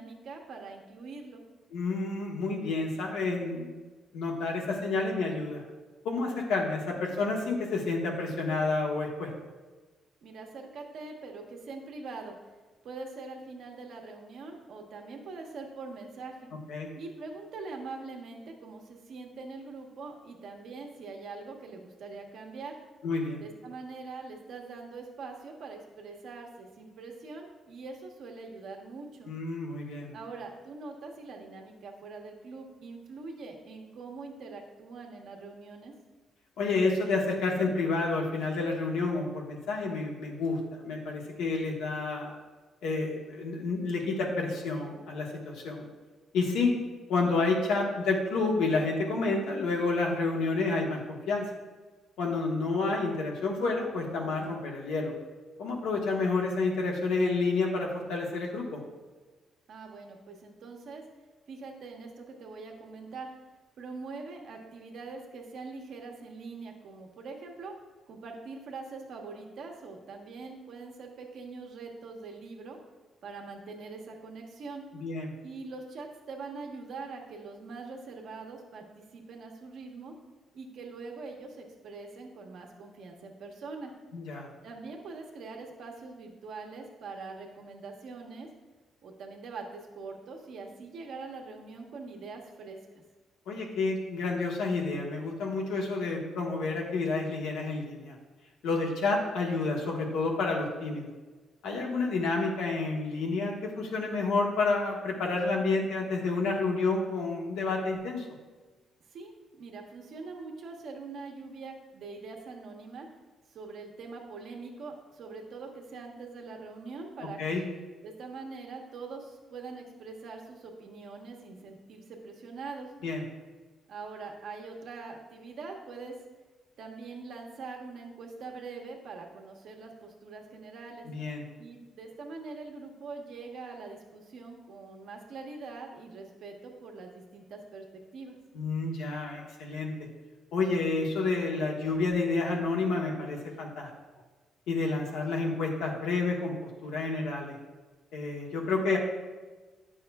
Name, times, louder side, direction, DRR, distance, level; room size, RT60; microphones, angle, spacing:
voice 1, 0.0-1.4 10.2-12.3 12.8-16.5 16.9-22.8 23.4-29.3 30.1-35.9 59.7-61.0 61.5-63.3 63.8-67.7 68.1-72.8 73.2-74.8 75.4-80.2 80.5-83.9 84.6-88.5 89.0-93.0 109.1-113.1 113.5-117.7 118.0-122.9 123.9-126.2 126.8-131.1 131.6-137.8 138.1-138.4, right 4 dB, 70° right, 2 dB, 1.2 m, -43 dB
voice 2, 1.7-3.7 4.1-5.6 6.0-9.3 16.7-16.9 23.0-23.4 29.3-30.1 36.6-42.3 42.8-45.8 46.3-46.7 47.1-51.5 52.2-55.1 55.6-58.8 75.0-75.3 84.1-84.5 93.5-98.2 98.6-101.1 101.6-108.2 117.4-117.6 123.0-123.2 131.1-131.4 138.5-139.9 140.5-143.9 144.7-146.5 146.8-147.6 148.1-149.0, left 3 dB, 90° left, 0 dB, 1.3 m, -29 dB
9.5 x 6.2 x 2.3 m, 1.3 s
cardioid pair, 90°, 0 cm